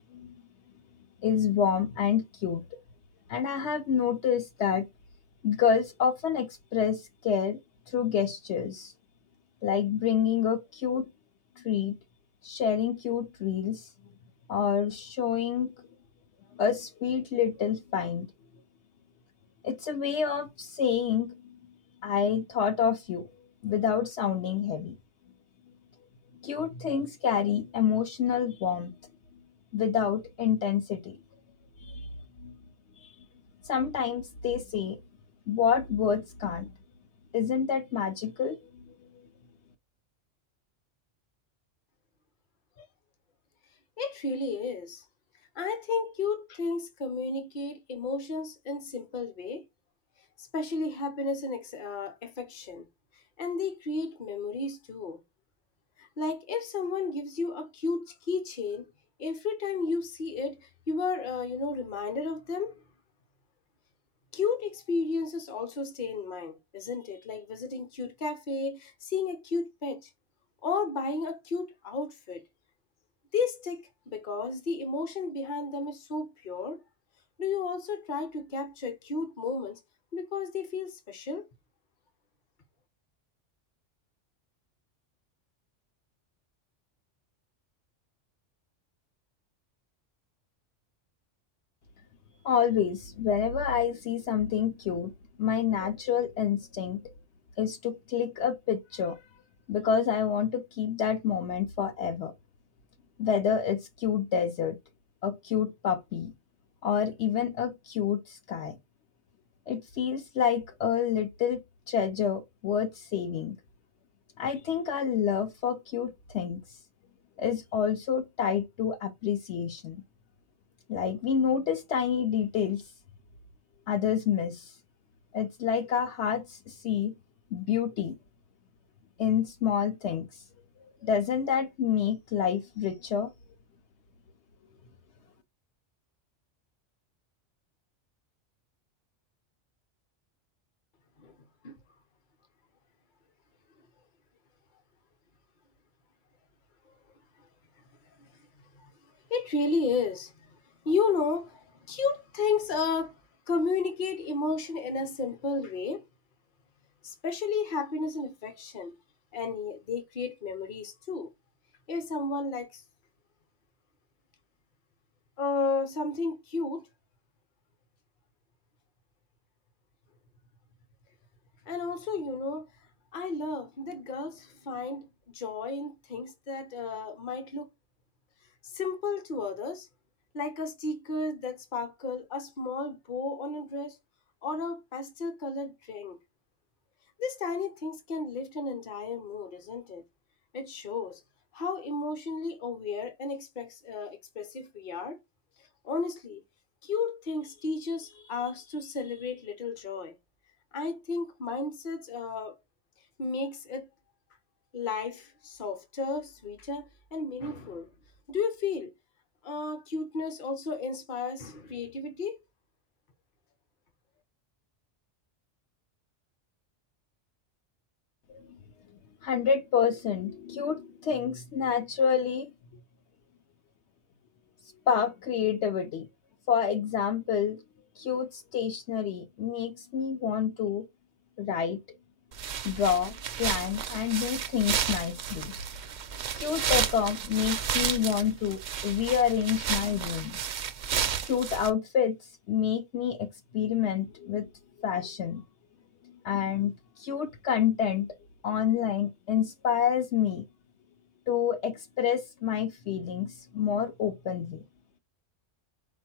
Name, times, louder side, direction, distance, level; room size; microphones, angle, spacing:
voice 1, 1.2-2.6 3.3-4.9 5.4-7.6 7.9-8.9 9.6-11.1 11.6-12.0 12.4-13.9 14.5-15.7 16.6-18.3 19.6-21.4 22.0-23.3 23.6-25.0 26.4-28.9 29.7-31.2 31.8-32.0 32.4-32.5 33.0-33.1 33.7-35.0 35.5-36.7 37.3-38.7 92.4-95.1 95.4-97.0 97.6-99.2 99.7-102.3 103.2-104.8 105.2-106.3 106.8-108.7 109.7-111.6 111.9-113.5 114.4-116.6 117.4-120.0 120.9-122.8 123.9-124.7 125.3-127.2 127.5-128.2 129.2-130.3 131.0-133.3 218.3-218.4 219.2-222.5 224.9-226.1 226.5-227.6 228.0-230.9 231.4-231.8 232.6-235.5 236.3-240.4 241.3-242.2 242.5-244.5 244.8-245.4 246.2-248.1 248.4-250.4 251.3-254.6, left 8 dB, 70° left, 0.8 m, -28 dB
voice 2, 44.0-45.0 45.6-49.6 50.4-52.9 53.4-55.2 56.0-58.9 59.2-62.7 64.3-70.1 70.6-72.4 73.3-76.8 77.4-79.8 80.1-81.5 141.2-141.3 141.6-141.8 146.9-147.0 148.2-148.3 148.8-148.9 149.3-150.6 150.8-153.2 153.5-156.0 157.0-159.0 159.3-161.3 161.9-162.8 165.4-166.9 171.7-172.7 173.1-175.1 175.3-177.7 178.6-179.9 180.3-184.0 184.4-186.2 187.2-190.0 190.5-191.2 191.5-195.2 195.8-196.4 196.8-200.1 200.7-202.5 203.2-203.9 204.7-207.9 208.3-208.9 209.4-212.4, left 4 dB, 45° left, 0.9 m, -33 dB
sound 1, 232.3-241.7, right 8 dB, 60° right, 0.5 m, -32 dB
4.3 x 2.5 x 4.3 m
omnidirectional pair, 1.2 m